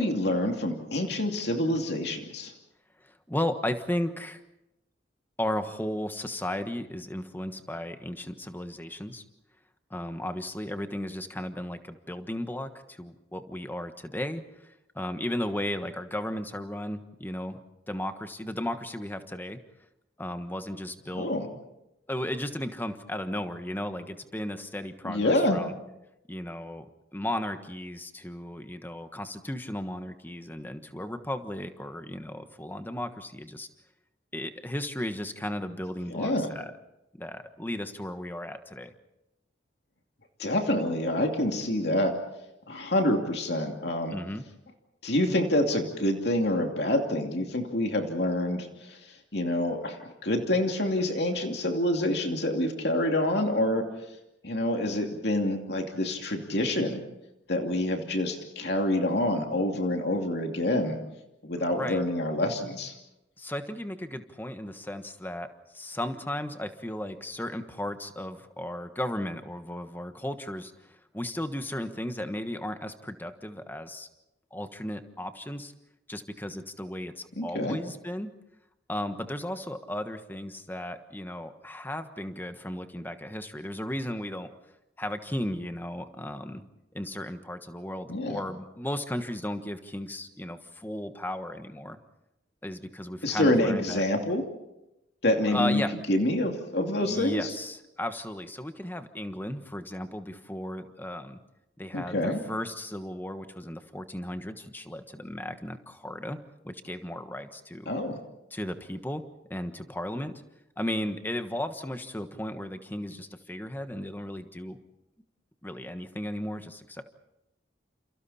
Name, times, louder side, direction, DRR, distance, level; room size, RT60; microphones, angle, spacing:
voice 1, 0.0-2.5 21.1-21.5 25.0-25.6 36.1-36.5 40.4-42.1 42.7-44.1 45.0-49.0 49.3-53.9 54.4-57.0 57.5-61.0 61.4-62.9 77.4-77.8 88.1-88.4 93.2-94.4 95.2-95.8 96.1-97.5 101.9-102.4 107.9-108.2, left 1 dB, 60° left, 3 dB, 2.7 m, -27 dB
voice 2, 3.0-4.4 5.4-9.2 9.9-17.6 17.9-19.6 20.2-21.3 22.1-25.7 26.3-26.8 27.1-33.7 34.3-36.7 37.2-38.9 44.1-44.4 61.7-62.0 63.4-65.5 65.7-74.1 74.5-75.7 76.1-78.3 78.9-84.5 85.0-86.6 86.9-92.0 92.6-94.0 95.5-95.9 97.0-101.4 101.8-106.4 106.6-107.9 108.5-109.2 109.5-110.4 110.8-114.8 115.6-117.0, left 1 dB, 10° left, 8 dB, 1.3 m, -35 dB
29.5 x 29.0 x 4.3 m, 0.90 s
head